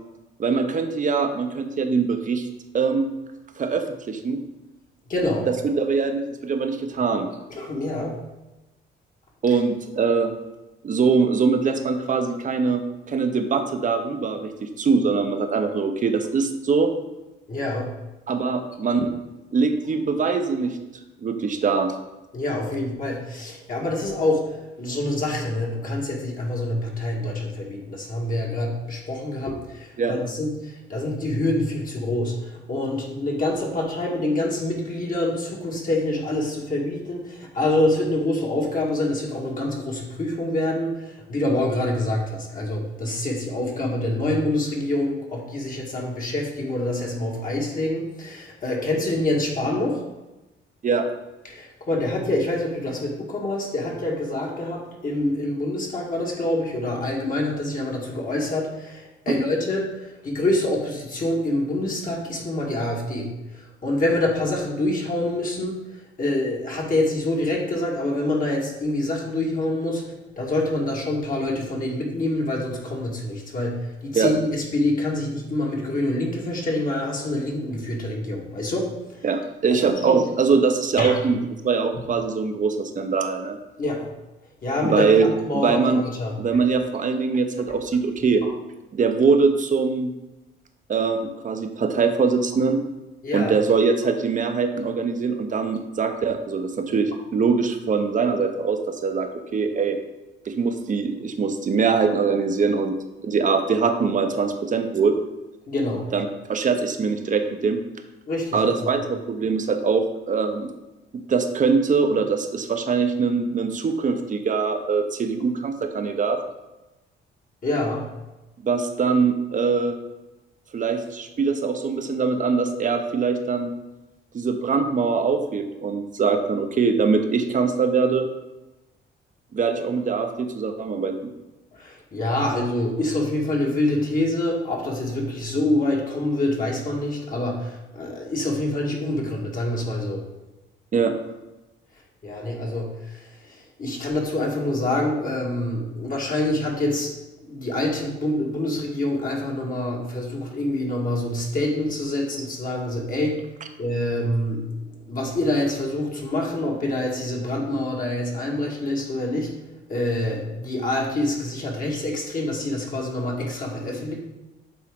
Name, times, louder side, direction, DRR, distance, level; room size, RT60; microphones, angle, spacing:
voice 1, 0.4-2.5 2.7-3.1 3.6-4.4 5.5-7.3 9.4-10.3 10.8-12.8 13.1-16.9 18.3-19.1 19.5-20.8 21.2-21.9 30.0-30.1 50.8-51.1 59.3-59.4 74.1-74.3 79.2-81.4 81.6-83.6 84.8-85.3 85.5-86.0 86.4-88.4 88.9-90.1 90.9-92.8 93.3-100.0 100.5-103.0 103.2-105.2 106.1-107.8 108.5-110.7 111.1-116.4 118.6-120.0 120.7-123.7 124.3-128.3 129.5-131.3 140.9-141.1, right 5 dB, 40° right, 7 dB, 0.8 m, -22 dB
voice 2, 5.1-5.5 7.5-8.2 17.5-17.9 22.3-50.0 51.4-65.8 66.2-70.0 70.4-78.9 79.7-80.2 81.0-81.3 83.8-84.1 84.6-86.4 88.4-88.5 93.2-93.5 105.7-106.1 108.3-108.9 117.6-118.1 131.8-140.2 142.2-147.1 147.4-153.4 153.8-159.5 159.9-164.1, left 1 dB, 45° left, -2 dB, 1.7 m, -26 dB
8.6 x 3.7 x 3.6 m, 1.0 s
cardioid pair, 90°, 20 cm